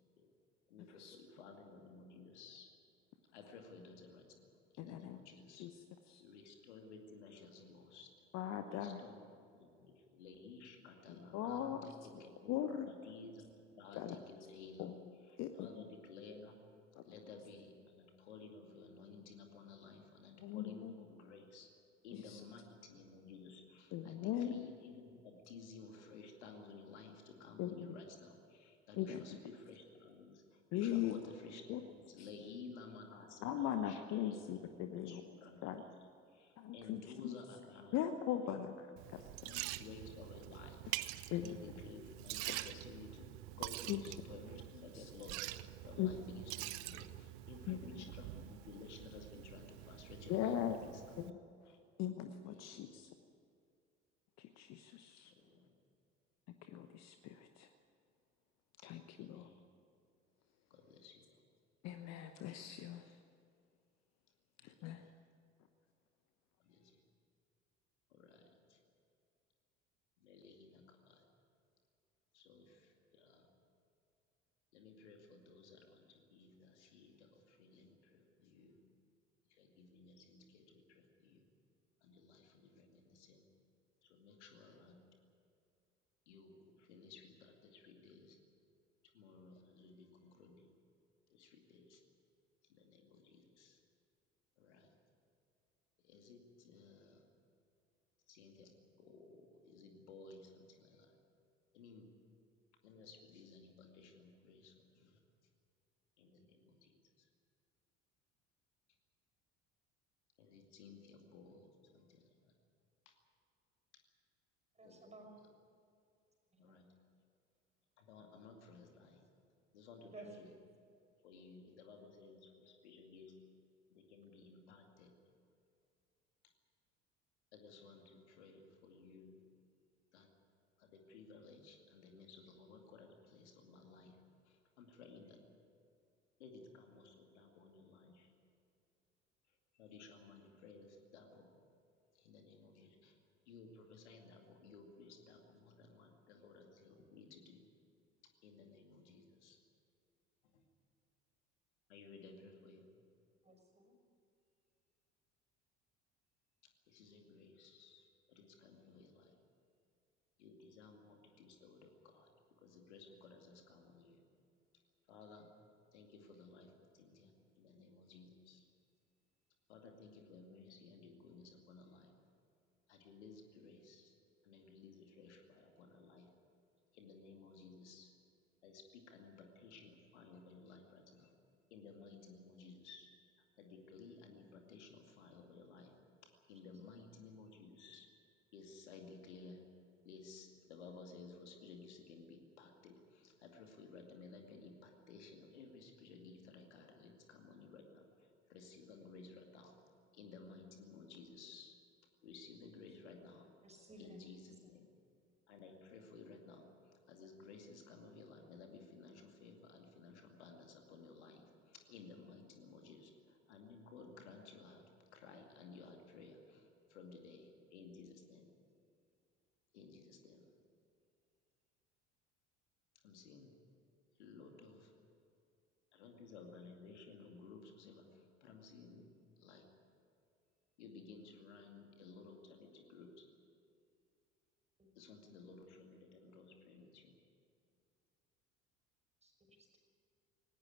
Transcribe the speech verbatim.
Because Father, in the name of Jesus, I pray for your daughter right now. In the name of Jesus. Restore everything that she has lost. Father. Lord, Father, declare, let there be an outpouring of your anointing upon her life, an outpouring of grace. In the mighty name of Jesus, I decree a baptism of fresh tongues on your life to come on you right now. That you shall speak fresh tongues, you shall utter fresh tongues. Leila manasi, and those are around grace of her life. I decree opportunity. God begins to pour everything that has lost. Her life begins to restore. Every witchcraft manipulation that has been trying to frustrate your life begins to. In the name of Jesus. Thank you, Jesus. Thank you, Holy Spirit. Thank you, Lord. God bless you. Amen. Bless you. Amen. Bless you. All right. So, uh, let me pray for those that want to give the seed, the offering. Let me pray for you. If you are giving a certificate, we pray for you, and your life will remain the same. So make sure around you finish with that the three days tomorrow as we be concluding the three days in the name of Jesus. All right. Is it uh, Cynthia? Or is it boy? Something like that. I mean, let me just release an impartation of grace on you in the name of Jesus. Is it Cynthia Ball? Something like that. Yes, hello. Alright. I don't, I'm not prophesying. I just want to yes. pray for you. The Bible says for spiritual gifts, they can be imparted. I just want to pray for you that by the privilege and the mercy of the Lord, what God has placed on my life, I'm praying that let it come also double in your life. That you shall manifest double in the name of Jesus. You prophesy double, you preach double more than what the Lord has helped me to do in the name of Jesus. Are you ready? I pray for you. Yes, sir. This is a grace that is coming over your life. You desire more to teach the word of God because the grace of God has just come on you. Father, thank you for the life of Cynthia in the name of Jesus. Father, thank you for your mercy and your goodness upon her life. I release grace and I release a fresh fire upon her life. In the name of Jesus, I speak an impartation of fire over your life right now. In the mighty name of Jesus, I declare an impartation of fire over your life. In the mighty name of Jesus, yes, I declare. Yes, the Bible says for spiritual gifts it can be imparted. I pray for you right now. May there be an impartation of every spiritual gift that I carry. Let it come on you right now. Receive a grace right now. In the mighty name of Jesus, receive the grace right now. Receive in it. Jesus' name. And I pray for you right now. As His graces come over your life, may there be financial favor and financial abundance upon your life. In the mighty name of Jesus. And may God grant your heart cry and your heart prayer from today. In Jesus' name. In Jesus' name. I'm seeing a lot of, I don't know if it's organization or groups or whatever, but I'm seeing like you begin to run a lot of charity groups. There's something the Lord will show me that I'm God's praying with you. Interesting.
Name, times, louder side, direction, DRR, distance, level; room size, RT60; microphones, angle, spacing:
voice 1, 0.7-2.7 3.3-4.5 4.7-5.7 6.2-8.1 8.6-14.9 15.2-16.6 17.0-21.7 22.0-35.9 36.3-38.6 39.1-43.3 43.6-51.2 51.7-51.8 52.5-53.0 55.2-55.8 58.8-59.7 60.7-61.4 64.8-65.1 66.6-67.0 68.1-68.8 70.2-71.3 72.3-73.5 74.7-78.8 79.5-81.4 82.0-83.5 84.0-85.0 86.3-88.4 89.1-90.7 91.3-92.0 92.7-93.8 94.6-95.0 96.0-97.3 98.3-101.2 101.7-102.2 102.8-105.2 106.2-107.3 110.4-111.7 111.9-112.5 113.1-113.2 114.8-115.2 116.6-116.9 118.0-119.3 119.7-120.5 121.2-123.4 123.9-125.1 127.5-129.4 130.1-130.3 130.8-134.2 134.4-135.4 136.4-138.3 139.5-141.5 142.1-143.2 143.5-147.7 148.4-149.6 150.4-150.6 151.9-152.9 156.9-159.4 160.4-162.3 162.6-164.2 165.1-165.5 165.9-168.6 169.7-172.1 172.9-174.1 174.4-176.3 176.9-178.1 178.6-181.3 181.7-183.1 183.6-186.0 186.2-188.1 188.5-189.6 190.0-199.7 200.1-201.8 202.2-203.5 204.0-205.0 205.5-218.5 219.7-220.5 223.0-223.5 224.2-224.9 225.9-229.1 229.4-229.7 230.8-233.3 234.9-237.2, left 4 dB, 65° left, 4 dB, 2.4 m, -56 dB
voice 2, 4.8-5.2 5.6-5.7 6.1-6.2 8.3-9.0 11.3-11.9 12.5-12.8 13.9-14.2 14.8-14.9 15.4-15.7 20.4-20.9 22.3-22.4 23.9-24.6 27.6-27.9 29.0-29.2 30.7-31.1 31.7-31.8 33.4-35.2 35.6-35.8 36.6-37.4 37.9-38.7 39.1-39.2 41.3-41.5 42.6-42.7 43.9-44.0 44.9-45.0 46.0-46.1 47.7-48.0 50.3-50.8 51.2-51.3 52.0-53.1 54.4-55.3 56.6-57.7 58.8-59.5 61.8-63.1 64.6-65.0, left 11 dB, 45° left, 9 dB, 1.0 m, -39 dB
Liquid, 39.0-51.3, right 17 dB, 50° right, 0.8 m, -46 dB
voice 3, 114.8-115.3 116.5-116.8 120.1-120.5 153.4-153.9 203.6-204.7 234.8-234.9 239.2-239.7, right 2 dB, 15° right, 4 dB, 5.7 m, -56 dB
19.0 x 18.0 x 9.5 m, 2.4 s
figure-of-eight pair, 60°, 36 cm